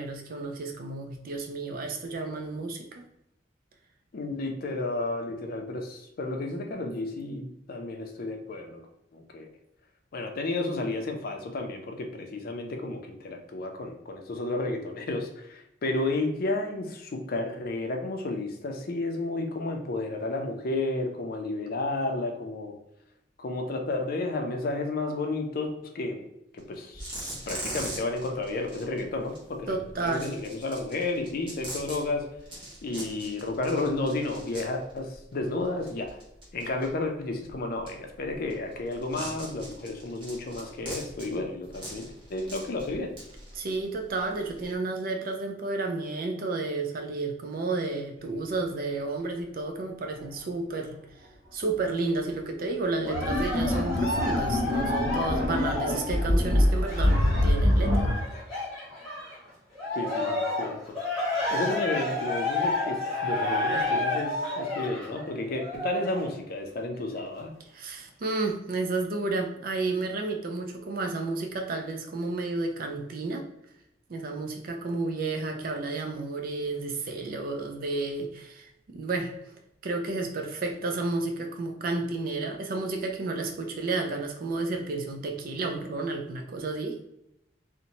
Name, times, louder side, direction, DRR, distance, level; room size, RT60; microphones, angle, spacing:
voice 1, 0.0-3.0 29.7-30.3 43.5-51.0 51.5-58.1 67.7-73.5 74.1-79.3 79.8-87.0, right 3 dB, 50° right, 4 dB, 0.4 m, -31 dB
voice 2, 4.1-8.8 9.1-9.5 10.1-22.8 23.4-26.3 26.5-27.1 27.5-32.3 32.8-36.2 36.5-43.1 59.9-61.0 61.5-67.5, left 2 dB, 55° left, 4 dB, 0.4 m, -32 dB
sound 1, 26.6-26.7 26.9-44.7, right 1 dB, 30° right, 1.0 m, -42 dB
sound 2, 51.6-51.7 53.0-58.1, left 1 dB, 70° right, 1.2 m, -25 dB
Cheering, 53.1-59.4 59.8-66.3 67.0-67.1, left 2 dB, ahead, 1.2 m, -31 dB
2.6 x 2.1 x 2.8 m, 0.81 s
head